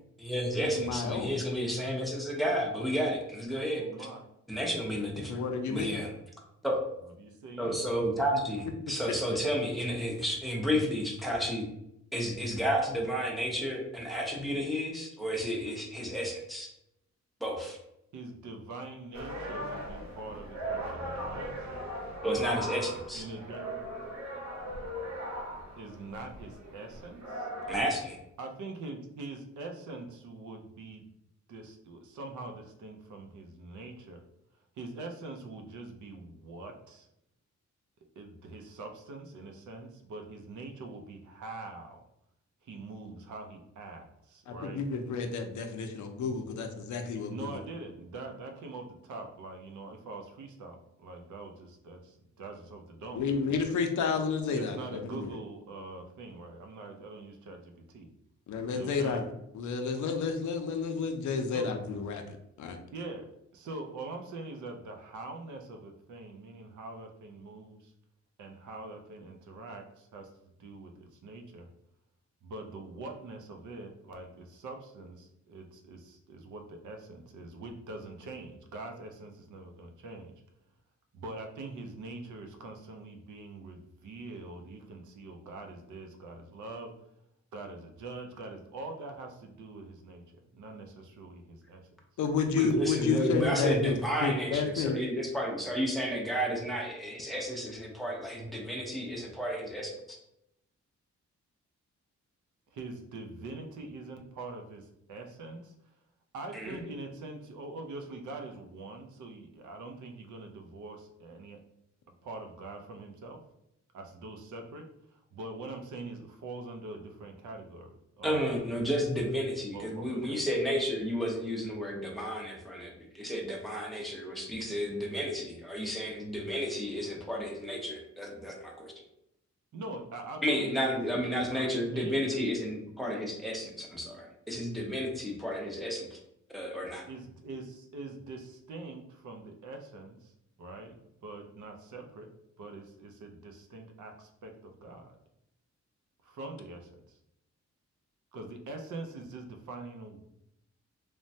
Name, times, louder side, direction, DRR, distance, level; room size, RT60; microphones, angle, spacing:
voice 1, 0.2-3.8 4.5-5.4 5.7-6.1 6.6-6.8 7.6-11.7 12.1-16.7 17.4-17.8 22.2-23.2 27.7-28.2 92.5-100.2 106.5-106.8 118.2-128.9 130.4-136.2 136.5-137.1, equal, ahead, -1 dB, 0.5 m, -32 dB
voice 2, 0.8-1.3 5.3-6.0 44.5-47.5 53.1-55.3 58.5-59.2 59.5-62.8 92.2-95.0, left 5 dB, 80° left, 6 dB, 0.5 m, -31 dB
voice 3, 3.8-4.2 7.2-7.8 18.1-21.7 23.1-23.8 25.8-27.5 28.4-31.1 31.5-34.2 34.8-37.1 38.2-42.0 42.6-44.8 47.3-53.2 54.5-58.1 58.7-59.3 61.5-61.7 62.9-67.9 68.4-71.7 72.4-80.3 81.1-86.9 87.5-90.2 90.5-91.9 102.7-105.7 106.3-111.6 112.2-113.4 113.9-114.9 115.1-118.4 119.7-120.4 129.7-132.4 137.1-140.3 140.6-142.3 142.6-145.1 146.2-147.2 148.3-150.2, right 2 dB, 85° right, 4 dB, 0.5 m, -44 dB
sound 1, 19.1-27.8, right 1 dB, 70° right, 0.9 m, -39 dB
3.1 x 2.1 x 2.6 m, 0.80 s
wide cardioid pair, 155°, 29 cm